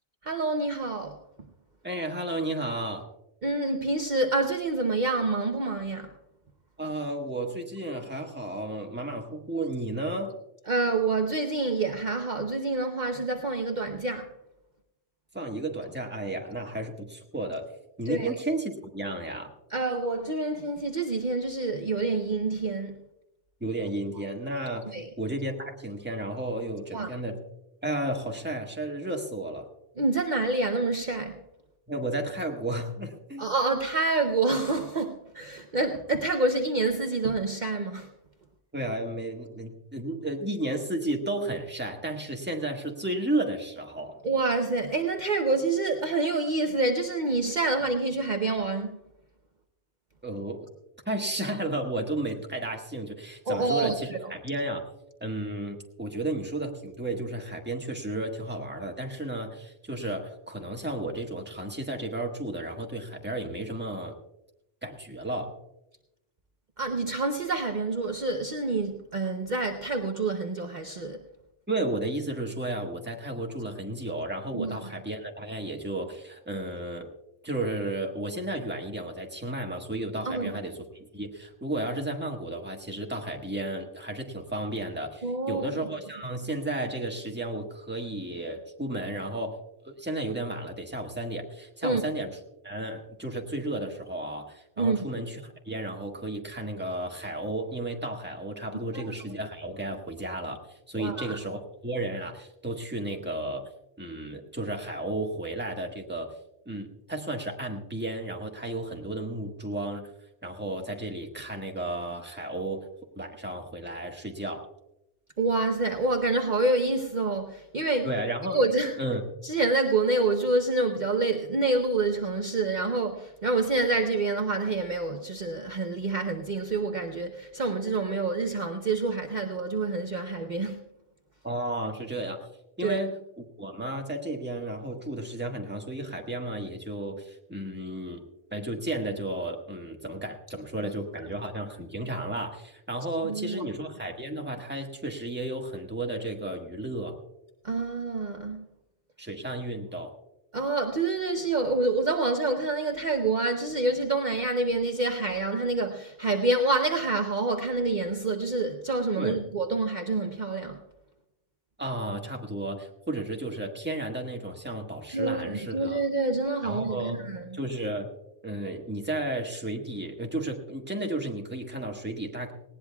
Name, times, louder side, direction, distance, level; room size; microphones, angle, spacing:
voice 1, 0.2-1.2 3.4-6.1 10.7-14.3 18.1-18.3 19.7-22.9 24.9-25.1 26.9-27.1 30.0-31.4 33.4-38.1 44.2-49.0 53.5-54.3 66.8-71.2 74.5-74.8 80.2-80.5 85.2-85.7 91.8-92.0 94.8-95.0 98.9-99.1 101.0-101.4 115.4-118.1 118.5-119.0 119.4-130.8 132.8-133.0 143.2-143.7 147.6-148.7 150.5-160.8 165.1-167.6, right 3 dB, 45° right, 0.9 m, -27 dB
voice 2, 1.8-3.1 6.8-10.3 15.3-17.7 18.0-19.5 23.6-27.4 27.8-29.7 31.9-33.5 38.7-44.2 50.2-50.7 51.0-54.8 55.2-64.1 64.8-65.6 71.7-77.1 77.4-89.6 89.8-92.4 92.6-103.7 104.0-106.3 106.6-110.1 110.4-112.9 113.1-114.7 118.0-118.6 119.0-119.2 131.4-132.5 132.8-133.2 133.6-138.2 138.5-147.2 149.2-150.2 159.2-159.4 161.8-166.0 166.6-167.3 167.5-168.1 168.4-172.5, right 1 dB, 10° right, 1.4 m, -33 dB
19.0 x 17.5 x 2.3 m
omnidirectional pair, 1.2 m